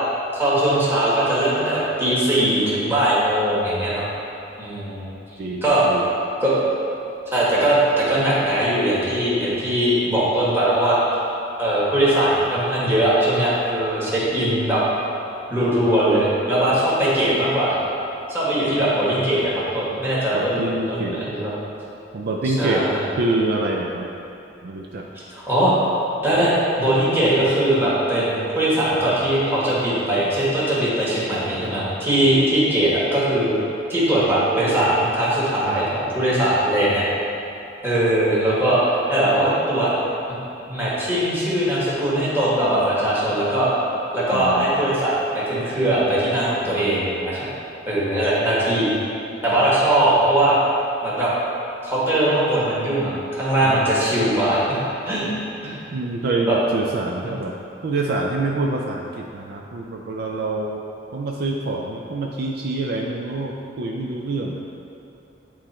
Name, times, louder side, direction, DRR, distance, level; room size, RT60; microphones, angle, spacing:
voice 1, 0.3-4.0 4.6-5.1 5.6-5.8 6.4-6.6 7.3-11.0 11.6-14.8 15.5-17.8 18.3-20.6 20.9-21.5 22.4-23.0 25.3-25.7 26.2-33.6 33.9-37.0 37.8-38.8 39.1-39.9 40.3-40.4 40.7-43.7 44.1-47.5 47.9-48.9 49.4-50.6 51.0-51.3 51.8-54.8 55.0-55.3 55.6-55.8 56.5-56.6, right 1 dB, 10° right, -8 dB, 1.5 m, -20 dB
voice 2, 5.4-6.1 20.3-21.3 22.1-22.9 23.2-24.1 24.6-25.1 34.7-34.8 35.7-35.9 44.3-44.7 53.6-53.8 55.9-57.5 57.8-60.8 61.1-64.6, right 2 dB, 55° right, -1 dB, 0.4 m, -26 dB
8.7 x 3.1 x 4.3 m, 2.9 s
head